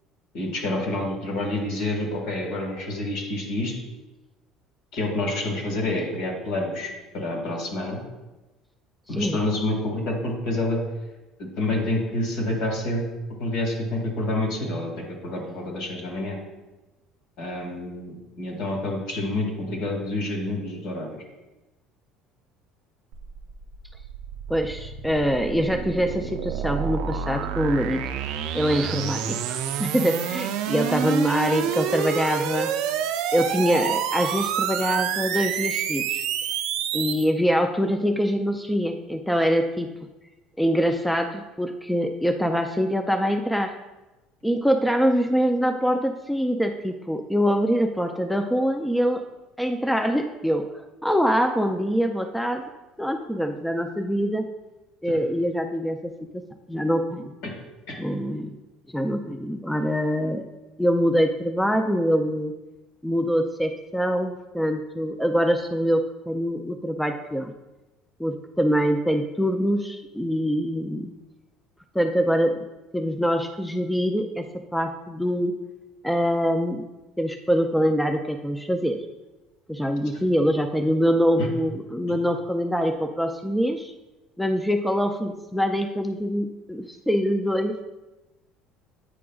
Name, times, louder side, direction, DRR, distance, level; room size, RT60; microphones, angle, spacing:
voice 1, 0.3-3.7 4.9-8.0 9.1-10.8 11.4-16.4 17.4-21.1 55.1-55.2 57.9-58.0 81.4-81.5 82.1-82.2, left 2 dB, 70° left, 1 dB, 1.6 m, -28 dB
sound 1, 23.1-37.3, right 8 dB, 75° right, 0.4 m, -28 dB
voice 2, 24.5-28.0 28.5-32.7 33.3-36.3 36.9-39.9 40.6-43.7 44.4-49.3 49.6-52.6 53.0-54.4 55.0-56.3 56.7-57.3 58.0-58.6 58.9-60.5 60.8-62.5 63.0-67.5 68.2-71.1 71.9-72.6 72.9-74.5 74.7-75.5 76.0-76.8 77.2-79.0 79.7-83.9 84.4-88.0, equal, ahead, 4 dB, 0.3 m, -24 dB
8.5 x 4.9 x 2.3 m, 1.1 s
cardioid pair, 135°, 0 cm